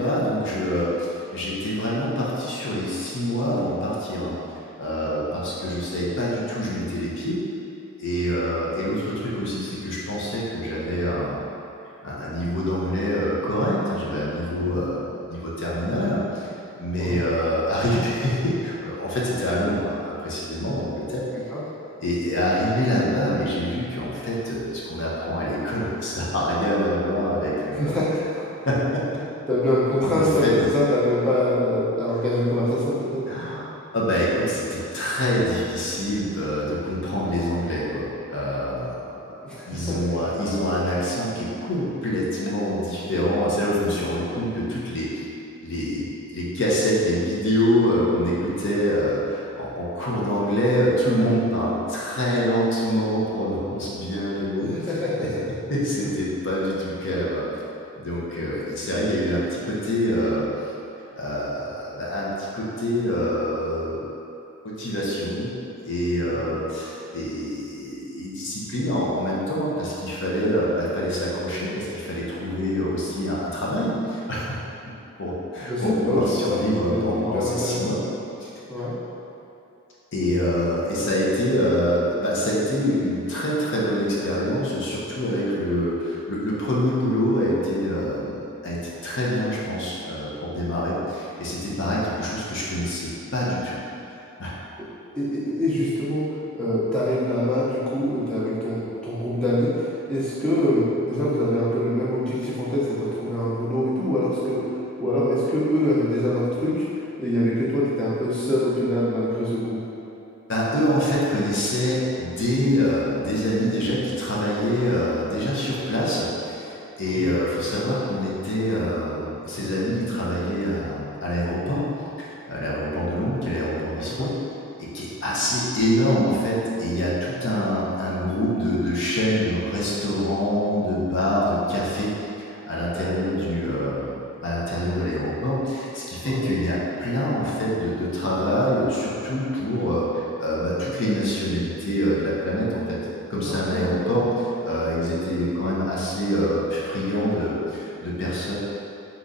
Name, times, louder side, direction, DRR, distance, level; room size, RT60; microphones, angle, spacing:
voice 1, 0.0-4.3 4.8-7.4 8.0-11.4 12.0-15.0 15.2-16.5 16.8-21.2 22.0-28.0 28.7-29.3 30.0-30.6 33.3-33.6 33.9-39.2 39.7-45.2 45.6-46.1 46.3-54.9 55.7-57.4 58.0-60.5 61.2-64.0 64.8-65.5 65.8-74.6 75.2-78.0 78.4-78.5 78.8-78.9 80.1-88.4 88.6-93.8 94.4-94.6 110.5-121.9 122.2-124.3 124.8-132.1 132.5-134.1 134.4-143.0 143.3-148.5, equal, 60° left, -6 dB, 0.8 m, -25 dB
voice 2, 27.8-28.4 29.5-33.2 39.4-40.2 51.1-51.4 54.6-55.4 66.2-66.6 75.7-77.8 78.7-78.9 95.1-96.2 96.5-104.6 105.0-106.9 107.2-109.8 117.1-117.3 124.0-124.3 136.2-136.5 143.4-144.1, left 1 dB, 5° left, -10 dB, 0.7 m, -24 dB
3.7 x 3.0 x 3.9 m, 2.8 s
head